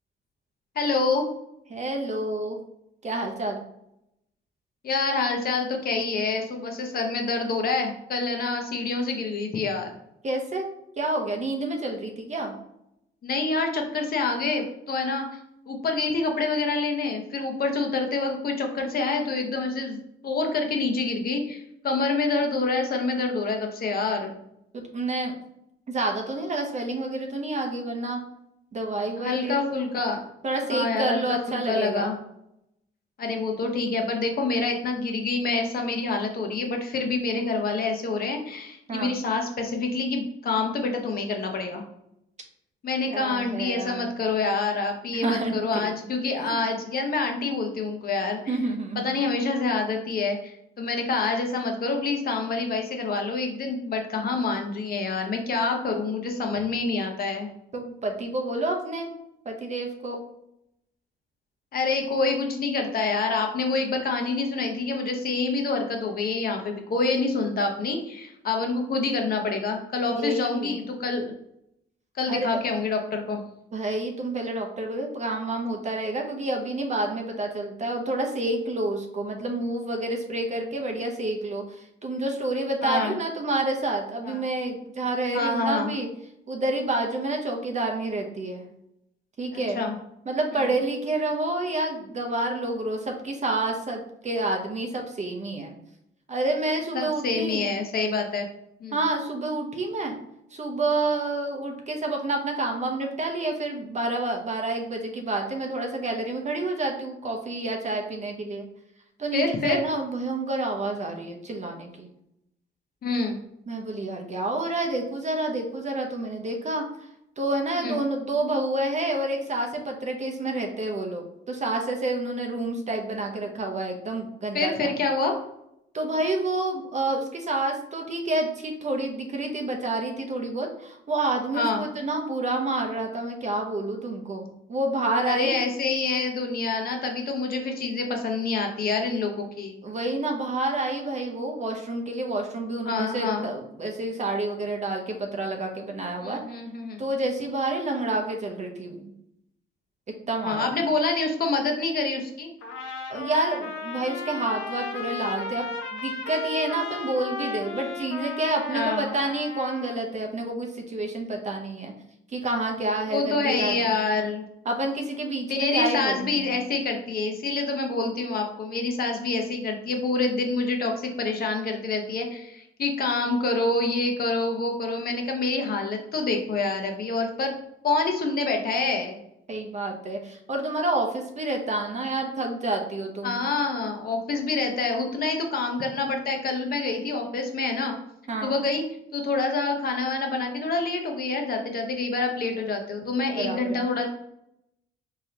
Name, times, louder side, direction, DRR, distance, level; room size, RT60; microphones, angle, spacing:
voice 1, 0.8-1.3 4.8-9.9 13.2-15.3 15.7-24.4 29.2-30.2 30.6-32.2 33.2-41.8 42.8-48.6 49.0-57.5 61.7-71.3 72.2-73.4 82.8-83.2 84.2-84.4 85.3-85.9 89.5-90.0 90.5-90.7 96.9-98.5 98.8-99.0 109.3-109.8 113.0-113.4 117.8-118.0 124.5-125.4 131.5-131.8 135.2-139.8 142.9-143.5 146.2-147.0 150.4-152.5 158.7-159.1 163.1-164.4 165.5-177.5 177.8-179.2 183.2-187.9 188.4-188.8 189.1-194.1, left 3 dB, 50° left, 3 dB, 0.8 m, -27 dB
voice 2, 1.7-2.6 3.0-3.6 10.2-10.7 11.0-12.5 24.7-25.3 25.9-28.2 28.7-29.9 30.4-32.2 38.9-39.1 43.1-44.1 45.1-45.9 46.4-46.7 48.5-49.1 57.7-59.1 59.4-60.2 70.1-70.8 72.3-72.6 73.7-86.1 86.5-88.7 89.4-89.8 90.3-95.7 96.3-97.6 98.9-100.2 100.5-108.7 109.2-112.1 113.7-116.8 117.4-124.9 125.9-135.6 139.8-146.4 147.0-149.1 150.3-150.7 153.1-161.9 162.3-163.9 164.7-166.6 179.5-183.4 188.3-188.5 193.4-193.8, right 2 dB, 35° right, 2 dB, 0.7 m, -29 dB
Trumpet, 152.6-160.0, left 3 dB, 85° left, 0.7 m, -35 dB
3.7 x 3.3 x 2.8 m, 0.79 s
cardioid pair, 90°, 20 cm